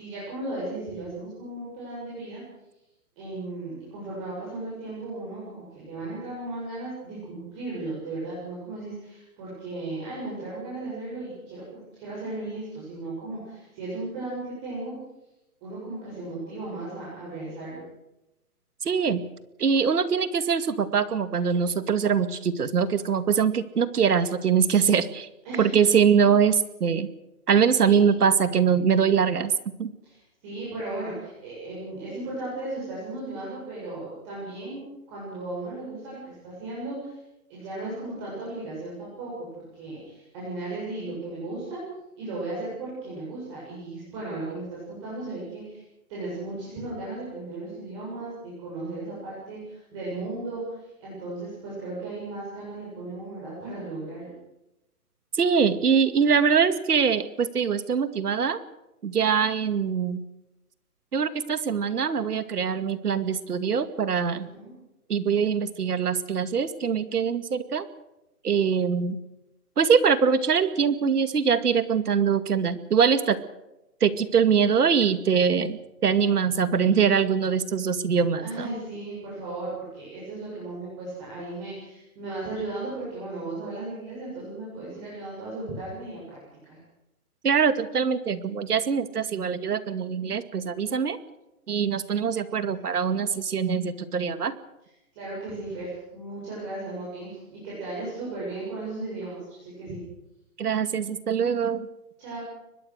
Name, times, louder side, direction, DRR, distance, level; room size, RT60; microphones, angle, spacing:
voice 1, 0.0-2.4 3.2-14.9 15.6-17.8 25.4-25.9 27.8-28.0 30.0-34.8 35.1-37.2 37.5-41.8 42.2-45.8 46.1-54.3 64.4-64.7 78.4-86.4 86.6-86.8 95.1-100.0 102.2-102.4, right 2 dB, 20° right, -6 dB, 7.8 m, -36 dB
voice 2, 18.8-19.2 19.6-25.3 25.6-27.1 27.5-29.5 29.8-29.9 55.4-58.6 59.0-60.2 61.1-64.5 65.1-67.9 68.4-69.2 69.8-73.4 74.0-78.7 87.4-91.2 91.7-94.5 100.6-101.9, right 6 dB, 90° right, 12 dB, 2.4 m, -23 dB
23.0 x 21.0 x 6.6 m, 0.91 s
hypercardioid pair, 180°, 44 cm